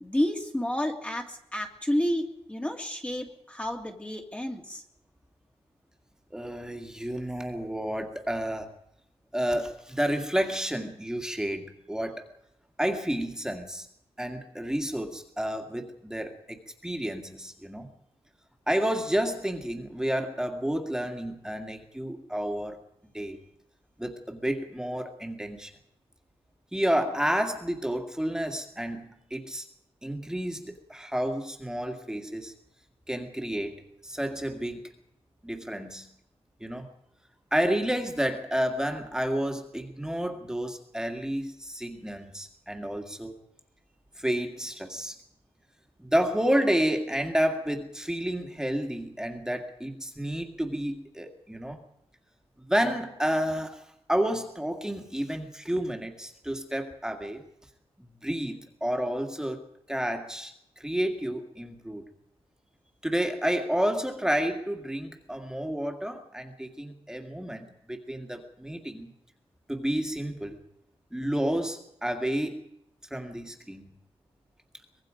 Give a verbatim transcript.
These small acts actually, you know, shape how the day ends. Uh, you know what? Uh, uh, the reflection you shared, what I feel sense and resource uh, with their experiences, you know. I was just thinking we are uh, both learning a negative hour day with a bit more intention. Here asked the thoughtfulness and it's increased how small faces can create such a big difference. You know, I realized that uh, when I was ignored those early signals and also fade stress. The whole day end up with feeling healthy and that it's need to be, uh, you know, when uh, I was talking even few minutes to step away, breathe, or also catch creative improved. Today, I also tried to drink a more water and taking a moment between the meeting to be simple, lost away from the screen.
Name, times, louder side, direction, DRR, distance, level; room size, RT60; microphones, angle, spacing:
voice 1, 0.0-4.8, left 1 dB, 10° left, 2 dB, 2.1 m, -30 dB
voice 2, 6.3-8.7 9.3-12.2 12.8-13.9 14.2-17.9 18.7-22.8 23.1-23.4 24.0-25.7 26.7-29.7 30.0-32.5 33.1-34.9 35.4-36.1 36.6-36.9 37.5-43.4 44.2-45.2 46.0-51.8 52.6-53.8 54.1-57.4 58.0-62.0 63.0-69.1 69.7-70.6 71.1-72.7 73.1-73.8, equal, 5° right, 4 dB, 2.1 m, -30 dB
24.0 x 21.5 x 5.2 m, 0.78 s
wide cardioid pair, 130°, 11 cm